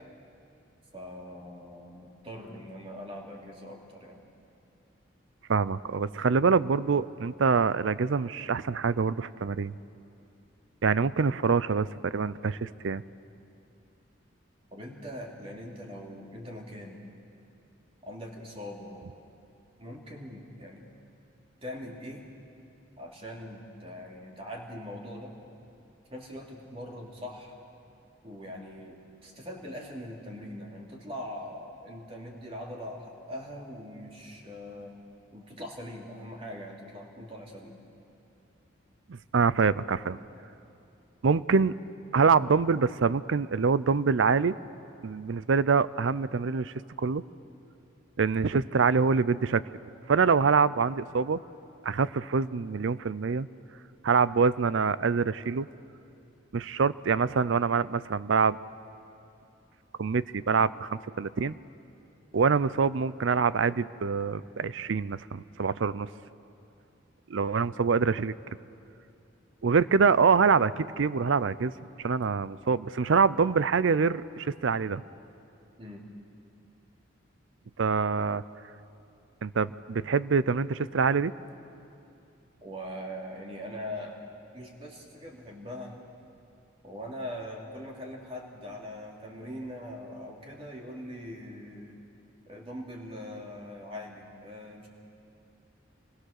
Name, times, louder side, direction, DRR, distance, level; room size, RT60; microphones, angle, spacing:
voice 1, 0.9-4.2 14.7-17.0 18.0-19.1 19.8-20.8 21.6-22.3 23.0-25.4 26.1-27.5 28.2-34.9 35.3-37.8 75.8-76.1 82.6-84.2 84.5-86.0 86.8-92.0 92.5-94.9, equal, 30° right, -1 dB, 2.7 m, -42 dB
voice 2, 5.5-9.7 10.8-13.0 39.1-40.2 41.2-41.7 42.1-44.5 45.0-47.2 48.2-49.6 50.1-51.4 51.8-53.5 54.0-55.7 56.5-58.6 60.0-61.5 62.3-66.1 67.3-68.3 69.6-71.7 72.0-75.0 77.8-78.4 79.4-81.3, right 5 dB, 75° right, 17 dB, 0.5 m, -25 dB
26.0 x 21.0 x 6.6 m, 2.7 s
head